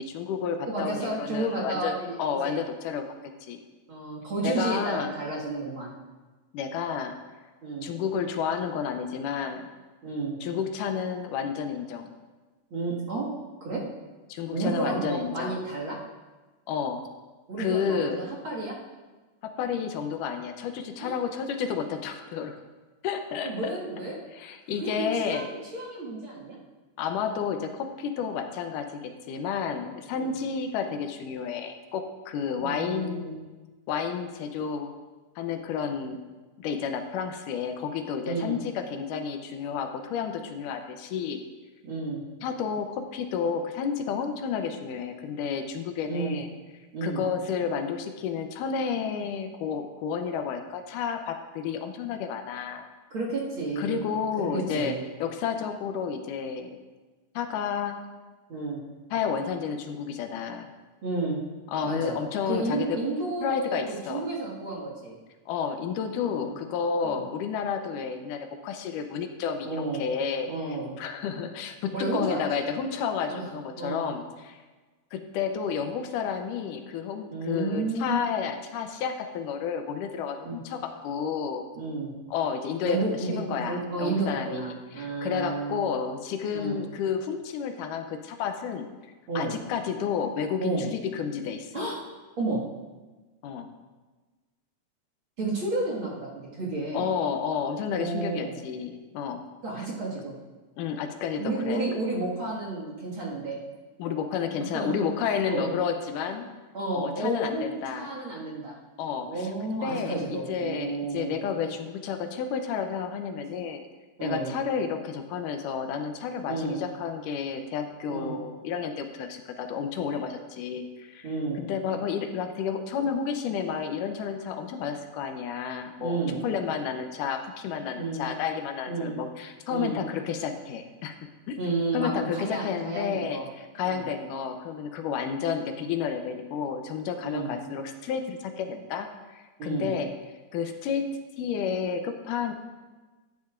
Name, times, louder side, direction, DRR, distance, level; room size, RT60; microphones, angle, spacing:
voice 1, 0.0-3.1 3.4-3.6 4.4-5.1 6.5-7.1 7.8-9.7 10.4-12.1 14.3-15.6 16.7-17.1 17.6-18.2 19.4-22.6 23.0-23.7 24.3-25.5 27.0-33.4 33.9-34.9 35.4-36.2 36.6-41.4 42.4-46.5 47.0-52.9 53.8-56.8 57.4-58.0 59.1-60.7 61.7-63.0 63.4-64.3 65.5-70.5 71.0-74.6 75.1-81.6 82.3-88.9 89.4-91.9 93.4-93.7 96.9-99.4 99.8-99.9 100.8-101.9 104.0-106.5 106.9-108.1 109.0-113.8 114.2-121.3 121.6-131.2 131.5-131.6 131.9-140.1 140.5-141.1 141.4-142.5, left 7 dB, 80° left, 6 dB, 2.2 m, -31 dB
voice 2, 0.7-2.6 3.9-5.9 7.6-7.9 10.0-10.3 12.7-13.3 13.6-13.8 14.5-16.0 17.5-18.8 21.0-21.1 23.4-24.2 24.8-26.6 30.2-30.4 32.6-33.3 38.2-38.6 41.8-42.2 46.1-46.4 46.9-47.2 53.1-54.1 54.4-55.0 58.5-58.8 61.0-61.4 61.8-62.2 62.5-65.1 66.3-66.5 67.0-67.2 69.6-70.0 70.4-70.9 71.9-72.7 73.3-73.5 73.8-74.1 77.3-78.2 80.4-80.6 81.8-82.1 82.8-85.9 86.5-86.8 89.3-89.5 90.6-90.9 91.7-92.0 92.4-92.6 95.4-97.1 97.9-98.6 99.6-100.3 101.4-103.6 104.5-105.7 106.7-108.7 109.2-111.4 114.2-114.5 116.5-116.8 118.1-118.4 121.2-121.6 126.0-126.4 128.0-128.2 128.9-129.2 129.7-130.0 131.6-133.4 133.9-134.1 137.2-137.5 139.6-139.9, right 3 dB, 45° right, -5 dB, 2.3 m, -31 dB
13.5 x 9.4 x 2.5 m, 1.3 s
omnidirectional pair, 3.7 m